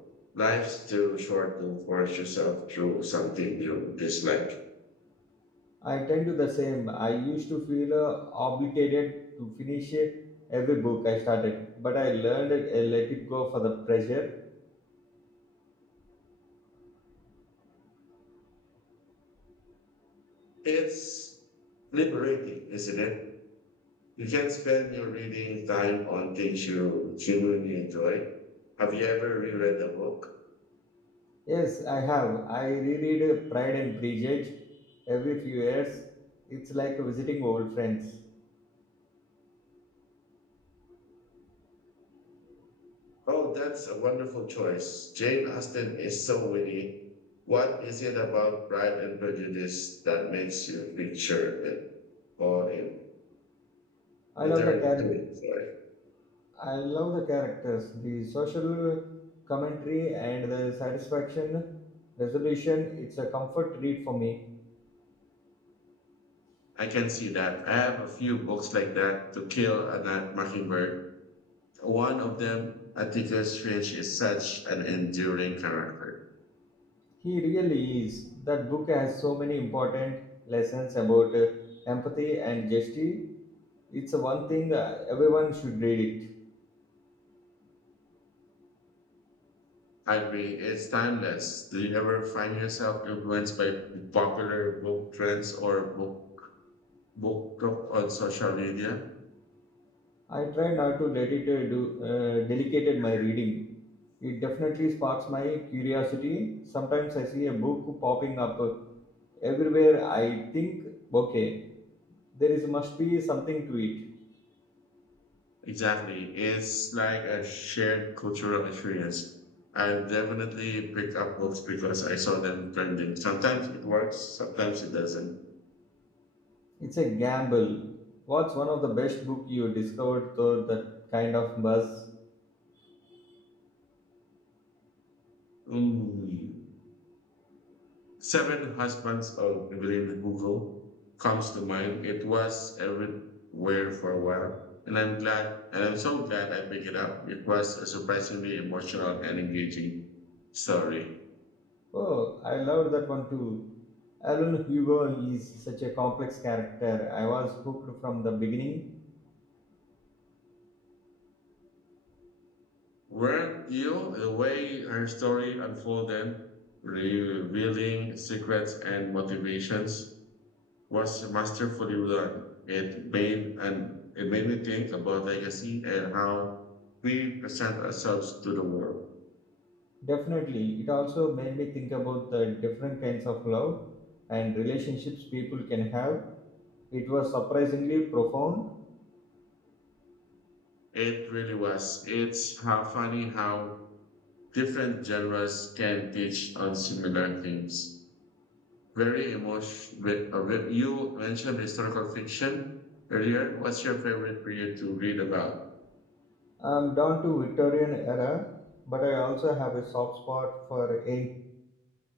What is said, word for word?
Life's too short to force yourself through something you dislike. I tend to the same. I used to feel uh, obligated to finish uh, every book I started, but I learned uh, let it go for the pressure. It's liberating, isn't it? You can spend your reading time on things you genuinely enjoy. Have you ever reread a book? Yes, I have. I reread uh, Pride and Prejudice every few years. It's like visiting old friends. Oh, that's a wonderful choice. Jane Austen is so witty. What is it about Pride and Prejudice that makes you picture it or in I love the return to it? char- Sorry. I love the characters, the social commentary, and the satisfaction resolution. It's a comfort read for me. I can see that. I have a few books like that to kill a Nat Mockingbird. One of them, Atticus Finch, is such an enduring character. He really is. That book has so many important lessons about uh, empathy and justice. It's one thing uh, everyone should read it. I agree, it's timeless. Do you ever find yourself influenced by popular book trends or book book talk on social media? I try not to let it uh, do uh, delicate my reading. It definitely sparks my curiosity. Sometimes I see a book popping up uh, everywhere. I think, okay, there is must be something to it. Exactly. It's like a shared cultural experience. I've definitely picked up books because I saw them trending. Sometimes it works, sometimes it doesn't. It's a gamble. What's one of the best book you discovered through that kind of buzz? Mm. Seven Husbands of Evelyn Hugo comes to mind. It was everywhere for a while, and I'm glad, and I'm so glad I picked it up. It was a surprisingly emotional and engaging story. Oh, I loved that one too. Alan Hugo is such a complex character. I was hooked from the beginning. Weren't you? The way her story unfolded, revealing secrets and motivations, was masterfully done. It made and it made me think about legacy and how we present ourselves to the world. Definitely. It also made me think about the different kinds of love and relationships people can have. It was surprisingly profound. It really was. It's how funny how different genres can teach on similar themes. Very emotional. You mentioned historical fiction earlier. What's your favorite period to read about? I'm down to Victorian era, but I also have a soft spot for ancient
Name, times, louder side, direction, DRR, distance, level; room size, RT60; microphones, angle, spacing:
voice 1, 0.3-4.6 20.6-21.3 21.9-23.2 24.2-28.2 28.8-30.1 43.3-46.9 47.5-51.9 52.4-53.0 54.4-55.7 66.8-71.0 71.8-72.7 72.9-76.1 90.1-96.1 96.4-96.5 97.2-99.0 115.6-119.3 119.7-125.3 135.7-136.6 138.2-140.6 141.2-143.2 143.5-144.5 144.9-149.9 150.5-151.1 163.1-166.4 166.8-170.0 170.9-173.9 174.2-176.5 177.0-179.0 190.9-193.7 194.5-197.9 198.9-202.6 203.1-205.6, left 4 dB, 65° left, 4 dB, 0.7 m, -30 dB
voice 2, 5.8-10.1 10.5-14.3 31.5-34.5 35.1-36.0 36.5-38.2 54.4-55.1 56.6-59.0 59.5-61.6 62.2-64.4 77.2-80.2 80.5-81.5 81.9-83.2 83.9-86.1 100.3-103.6 104.2-108.7 109.4-111.6 112.4-114.0 126.8-127.9 128.3-130.9 131.1-132.0 151.9-153.6 154.2-158.8 180.0-183.8 184.3-186.2 186.9-188.7 206.6-208.5 208.9-211.3, left 2 dB, 15° left, 1 dB, 0.3 m, -28 dB
9.5 x 3.9 x 3.0 m, 0.89 s
head